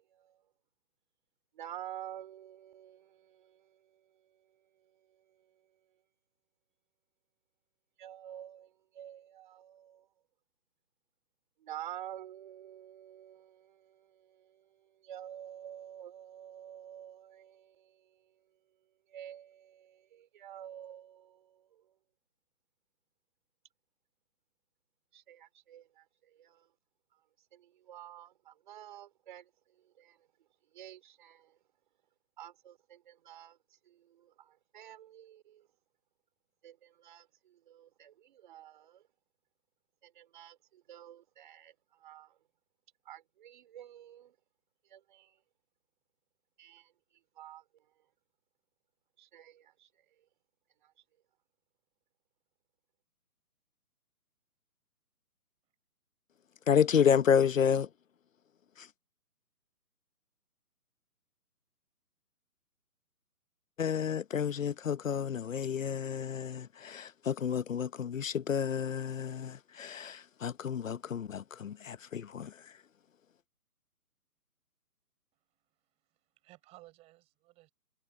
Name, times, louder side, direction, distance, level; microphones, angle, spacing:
voice 1, 1.6-3.8 8.0-10.1 11.6-14.7 15.0-18.0 19.1-21.7 25.1-26.0 26.3-26.6 27.5-29.5 30.0-30.2 30.7-31.5 32.4-33.6 33.9-35.6 36.6-39.0 40.0-41.7 42.0-42.3 43.1-44.3 44.9-45.3 46.6-46.9 47.4-47.6 49.2-49.9 50.8-50.9, right 11 dB, 30° right, 3.6 m, -49 dB
voice 2, 56.7-57.9 63.8-72.5, left 7 dB, 55° left, 1.1 m, -30 dB
voice 3, 75.3-77.7, right 19 dB, 15° right, 5.0 m, -59 dB
hypercardioid pair, 165°, 46 cm